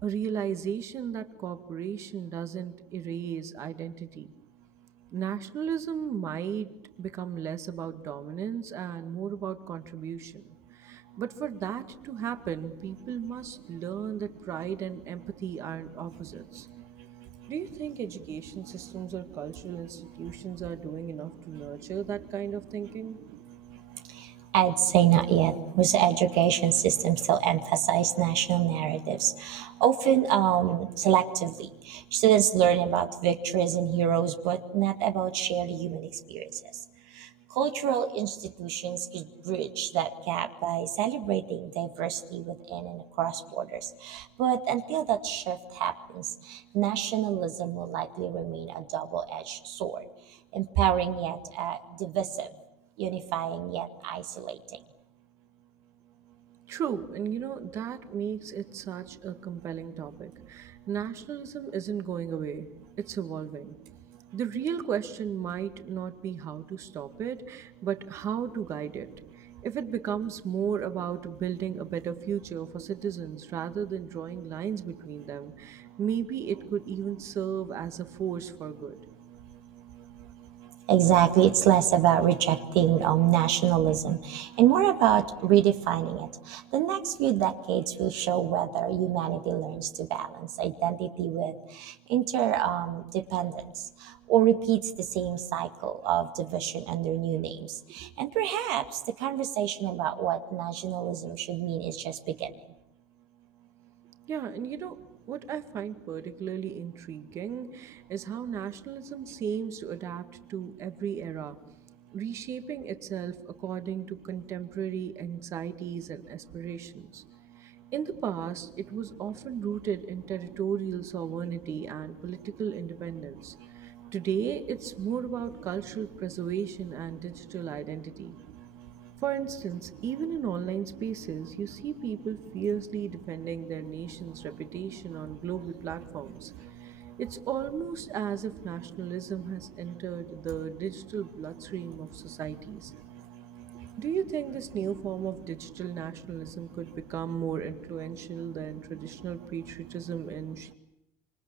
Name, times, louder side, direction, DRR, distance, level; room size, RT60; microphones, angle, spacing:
voice 1, 0.0-4.3 5.1-6.7 7.0-16.7 17.5-23.2 56.7-62.7 63.0-63.8 64.3-69.1 69.3-79.0 97.9-98.1 104.3-111.6 112.1-117.2 117.6-128.4 129.2-142.9 144.0-150.7, right 8 dB, 45° right, 9 dB, 2.1 m, -35 dB
voice 2, 24.5-31.5 31.9-36.1 36.3-36.4 37.6-38.3 38.6-43.6 44.0-45.9 46.7-49.9 50.5-52.5 53.0-54.5 80.9-90.2 90.6-91.5 92.1-93.0 93.3-93.5 94.3-94.8 95.2-97.5 97.9-98.8 99.2-102.0, right 11 dB, 70° right, 7 dB, 2.0 m, -26 dB
26.5 x 25.5 x 8.7 m, 0.83 s
cardioid pair, 130°, 7 cm